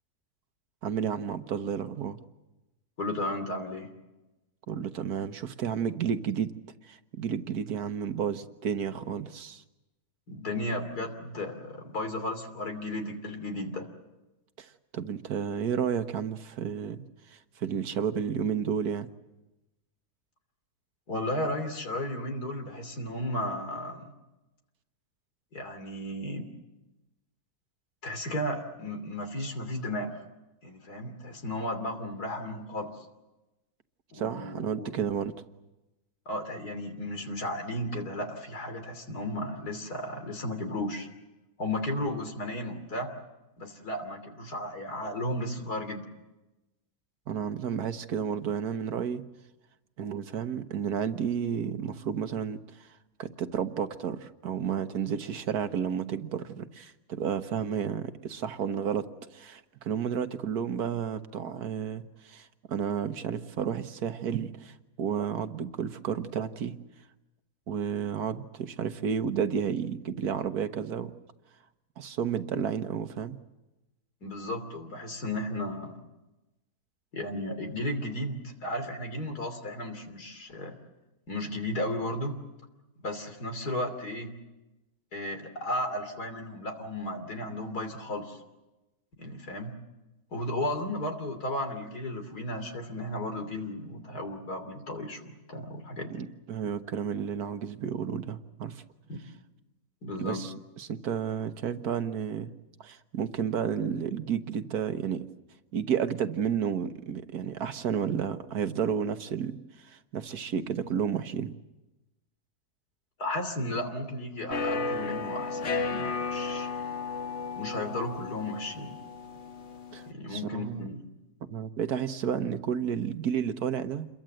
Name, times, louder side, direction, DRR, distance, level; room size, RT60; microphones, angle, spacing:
voice 1, 0.8-2.2 4.7-6.5 6.9-9.6 14.6-19.1 34.1-35.3 47.3-49.2 50.0-52.9 53.2-59.0 59.3-66.8 67.7-71.1 72.0-73.4 96.2-98.8 100.2-102.5 102.8-105.3 105.7-111.5 119.9-120.9 121.5-124.1, right 8 dB, 75° right, 10 dB, 1.6 m, -32 dB
voice 2, 3.0-3.9 10.3-13.9 21.1-24.1 25.5-26.5 28.0-30.2 30.6-32.9 34.1-35.0 36.3-41.1 41.6-43.1 43.6-46.0 74.2-76.0 77.1-80.7 81.3-82.4 83.0-84.3 85.1-88.4 89.2-89.7 90.3-96.3 99.1-99.2 100.0-100.4 113.2-116.7 117.6-118.9 120.1-121.0, left 1 dB, 75° left, 6 dB, 3.4 m, -34 dB
sound 1, 114.5-120.1, left 4 dB, 50° left, 1.5 m, -34 dB
28.5 x 22.0 x 7.8 m, 1.1 s
omnidirectional pair, 1.7 m